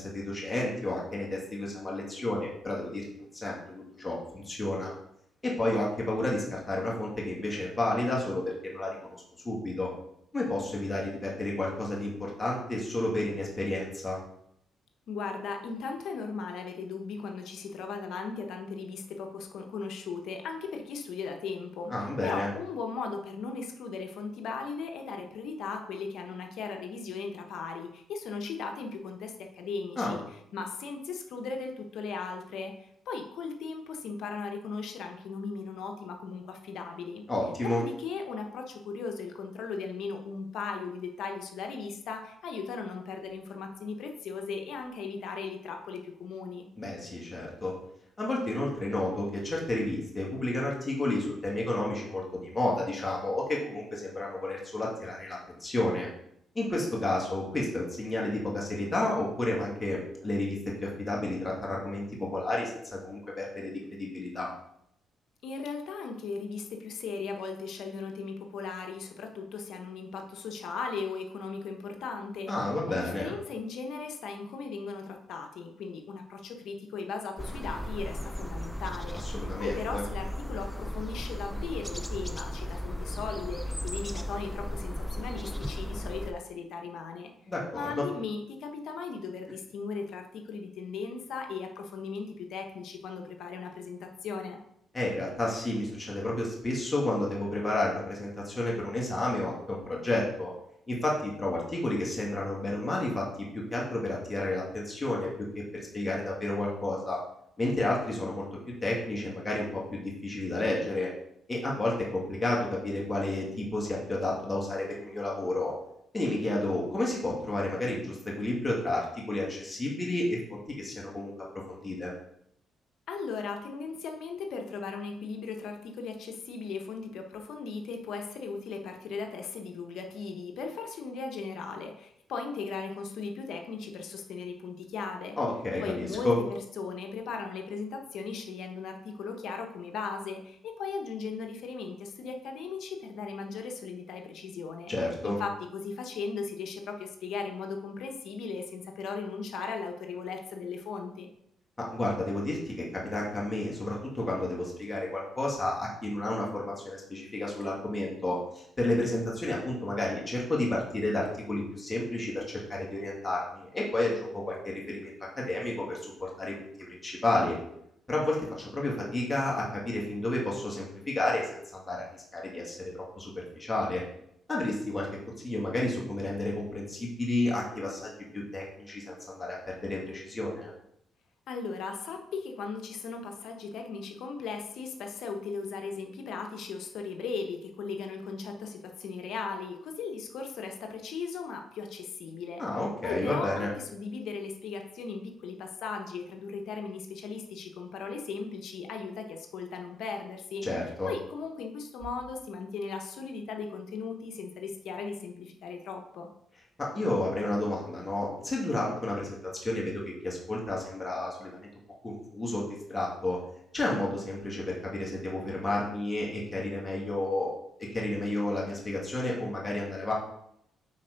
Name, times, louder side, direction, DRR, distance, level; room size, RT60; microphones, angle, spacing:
voice 1, 0.0-3.0 3.4-4.9 5.4-9.2 9.4-9.9 10.3-14.2 21.9-22.5 30.0-30.1 37.3-37.8 46.8-47.7 48.2-56.1 56.5-64.5 72.5-73.3 79.3-80.0 87.5-87.9 94.9-100.5 100.9-105.5 105.7-107.2 107.6-108.4 108.8-111.1 111.5-115.7 116.1-121.3 121.7-122.1 135.4-136.4 144.9-145.4 151.9-164.5 164.9-167.5 168.1-172.1 172.3-174.0 174.5-175.1 175.4-179.6 179.8-180.7 192.6-193.7 200.6-201.1 206.8-211.7 212.0-213.4 213.7-217.5 217.9-220.1, left 2 dB, 20° left, -4 dB, 2.3 m, -31 dB
voice 2, 15.1-21.9 22.2-30.2 30.5-37.2 37.8-46.7 65.4-72.5 72.9-87.3 87.7-94.6 123.1-135.4 135.8-144.9 145.2-151.3 181.5-192.6 193.0-200.7 201.0-206.3, left 5 dB, 75° left, 4 dB, 1.0 m, -37 dB
sound 1, 77.4-86.3, equal, ahead, 0.5 m, -36 dB
8.4 x 4.3 x 5.2 m, 0.75 s
cardioid pair, 90°, 0 cm